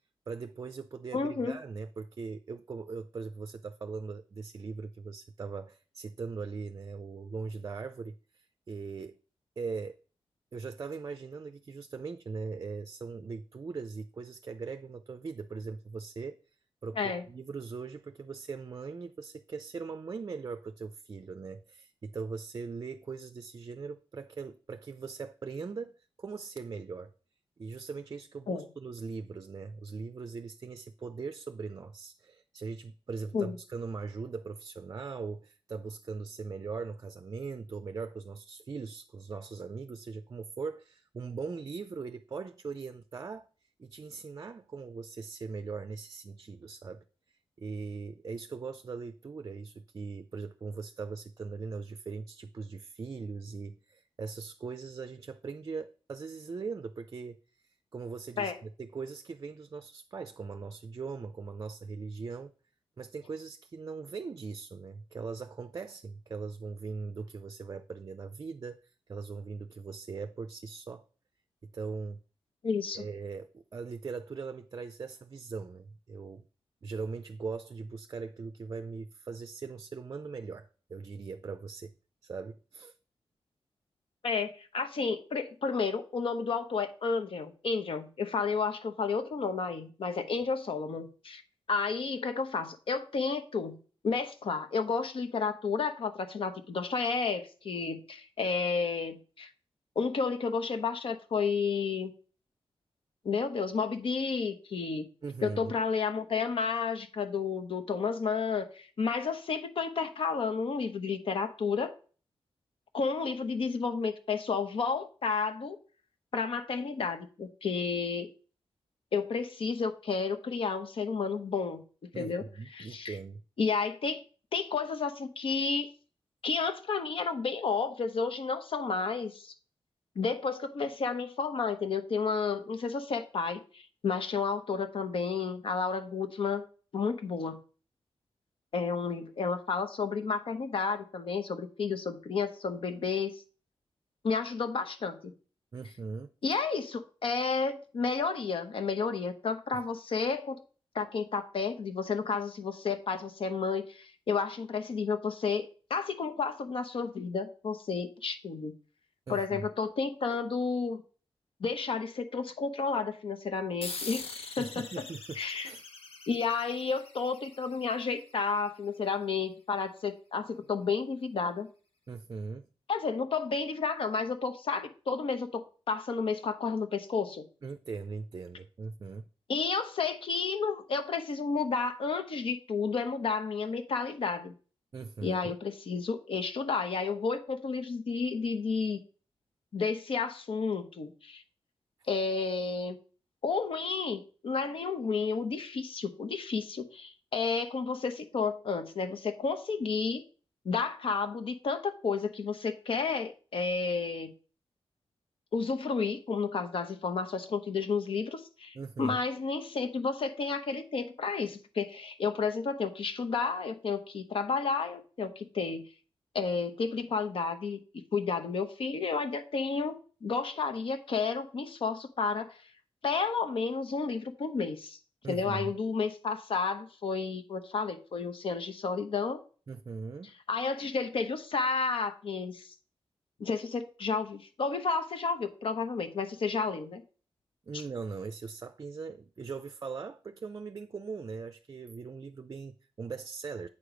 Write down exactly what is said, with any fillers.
Para depois eu poder agregar, Uhum. né? Porque eu, como- eu, por exemplo, você está falando desse livro que você estava citando ali, né? O Longe da Árvore, e é, eu já estava imaginando aqui que justamente, né? É, são leituras e coisas que agregam na tua vida. Por exemplo, você procura É, livros hoje porque você é mãe e você quer ser uma mãe melhor para o teu filho, né? Então você lê coisas desse gênero para que, para que você aprenda como ser melhor. E justamente é isso que eu é. busco nos livros, né? Os livros, eles têm esse poder sobre nós. Se a gente, por exemplo, está Sim. buscando uma ajuda profissional, está buscando ser melhor no casamento, ou melhor com os nossos filhos, com os nossos amigos, seja como for, um bom livro, ele pode te orientar e te ensinar como você ser melhor nesse sentido, sabe? E é isso que eu gosto da leitura, é isso que, por exemplo, como você estava citando ali, né, os diferentes tipos de filhos e essas coisas a gente aprende, às vezes, lendo, porque como você disse, né, É. tem coisas que vêm dos nossos pais, como o nosso idioma, como a nossa religião, mas tem coisas que não vêm disso, né? Que elas acontecem, que elas vão vir do que você vai aprender na vida, que elas vão vir do que você é por si só. Então, Isso. é, a literatura, ela me traz essa visão, né? Eu geralmente gosto de buscar aquilo que vai me fazer ser um ser humano melhor, eu diria para você, sabe? É, assim, pr- primeiro, o nome do autor é Andrew, Angel. Eu falei, eu acho que eu falei outro nome aí, mas é Angel Solomon. Aí, o que é que eu faço? Eu tento mesclar. Eu gosto de literatura, aquela tradicional tipo Dostoiévski. é, um que eu li que eu gostei bastante foi, meu Deus, Moby Dick. Eu tô Uhum, para ler A Montanha Mágica do, do Thomas Mann. Mas eu sempre estou intercalando um livro de literatura com um livro de desenvolvimento pessoal voltado para a maternidade, porque eu preciso, eu quero criar um ser humano bom, entendeu? uhum, entendo. E aí tem, tem coisas assim que, que antes para mim eram bem óbvias, hoje não são mais, depois que eu comecei a me informar, entendeu? Tem uma, não sei se você é pai, mas tem uma autora também, a Laura Gutman, muito boa. É um, livro- ela fala sobre maternidade também, sobre filhos, sobre crianças, sobre bebês. Me ajudou bastante. Uhum. E é isso, é melhoria, é melhoria, tanto para você quanto para quem está perto de você. No caso, se você é pai, se você é mãe, eu acho imprescindível você, assim como quase tudo na sua vida, você estude. Por exemplo, eu Uhum. estou tentando deixar de ser tão descontrolada financeiramente. E aí eu estou tentando me ajeitar financeiramente, parar de ser assim, que eu estou bem endividada. Uhum. Quer dizer, não tô bem livrada, não, mas eu tô, sabe, todo mês eu tô passando o mês com a corda no pescoço. Entendo, entendo. Uhum. E eu sei que não- eu preciso mudar, antes de tudo, é mudar a minha mentalidade. E aí eu Uhum. preciso estudar. E aí eu vou e compro livros de, de, de- desse assunto. É, o ruim, não é nem o ruim, o difícil. O difícil é, como você citou antes, né? Você conseguir dar cabo de tanta coisa que você quer. é, usufruir, como no caso das informações contidas nos livros, Uhum. mas nem sempre você tem aquele tempo para isso, porque eu, por exemplo, eu tenho que estudar, eu tenho que trabalhar, eu tenho que ter é, tempo de qualidade e cuidar do meu filho, eu ainda tenho, gostaria, quero, me esforço para pelo menos um livro por mês, entendeu? Aí o Uhum. do mês passado foi, como eu te falei, foi o Cem Anos de Solidão, Uhum. aí antes dele teve o Sapiens, não sei se você já ouviu. Ouviu falar, você já ouviu, provavelmente, mas você já leu, né? Não, não, esse o Sapiens é- eu já ouvi falar porque é um nome bem comum, né? Acho que vira um livro bem, um best-seller.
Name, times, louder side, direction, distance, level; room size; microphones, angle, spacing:
voice 1, 0.3-9.2 9.6-10.0 10.5-16.4 16.8-27.1 27.6-43.5 43.8-47.0 47.6-57.4 57.9-58.5 58.8-62.5 63.0-68.8 69.1-71.0 71.6-72.2 72.9-76.4 76.8-81.9 82.2-82.9 105.2-105.7 122.1-123.4 145.7-146.3 149.7-149.8 159.3-159.7 164.6-165.4 165.6-165.8 172.1-172.7 177.6-179.2 184.9-185.6 208.7-209.2 225.2-225.8 229.7-230.4 237.7-243.7, right 4 dB, 40° right, 0.4 m, -40 dB
voice 2, 1.1-1.6 17.0-17.2 28.5-28.7 33.3-33.6 58.4-58.6 72.6-73.1 84.2-91.4 91.7-93.8 94.0-99.5 100.0-102.1 103.2-105.1 105.4-111.9 112.9-115.8 116.3-118.3 119.1-121.8 122.1-122.4 122.7-123.2 123.6-124.2 124.5-125.9 126.4-129.5 130.2-136.7 136.9-137.6 138.7-143.4 144.2-145.2 146.4-150.6 150.9-158.7 159.3-161.0 161.6-164.2 164.6-165.0 165.3-165.7 166.3-171.7 172.9-177.4 179.5-184.5 185.2-189.0 189.7-191.4 192.1-193.0 193.4-200.2 200.6-204.3 205.5-215.9 216.3-217.8 218.1-222.6 223.0-225.0 225.3-229.4 230.5-232.7 233.4-237.0 237.7-237.8, left 5 dB, 70° left, 0.9 m, -31 dB
sound 1, 163.8-168.8, left 3 dB, 85° left, 1.4 m, -43 dB
8.5 x 5.0 x 5.0 m
wide cardioid pair, 160°, 10 cm